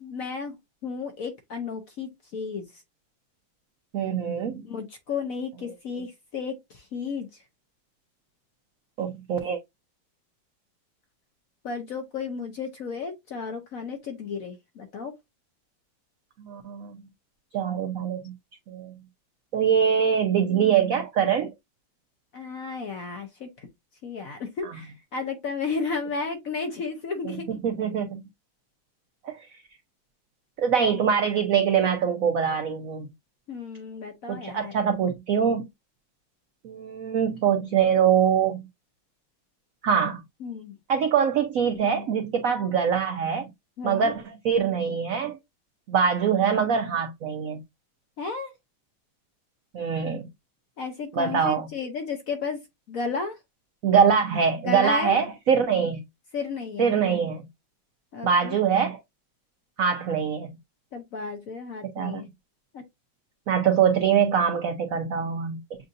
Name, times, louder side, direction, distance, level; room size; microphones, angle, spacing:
voice 1, 0.0-2.8 4.6-7.3 11.6-15.1 20.5-20.8 22.3-23.7 24.0-27.6 33.5-34.7 40.4-40.7 43.8-44.1 48.2-48.5 50.8-53.4 54.7-55.1 56.3-56.9 58.1-58.6 60.9-62.3 62.7-62.8, left 4 dB, 60° left, 0.9 m, -33 dB
voice 2, 3.9-4.6 9.0-9.6 16.4-17.0 17.5-18.3 18.7-18.9 19.5-21.5 27.2-28.2 29.2-29.5 30.6-33.1 34.3-35.7 36.6-38.6 39.8-40.2 40.9-43.5 43.8-45.4 45.9-47.6 49.7-50.3 51.1-51.7 53.8-56.0 56.8-57.5 58.2-59.0 59.8-60.5 62.0-62.3 63.5-65.6, right 7 dB, 85° right, 0.7 m, -23 dB
7.3 x 2.6 x 2.5 m
omnidirectional pair, 2.2 m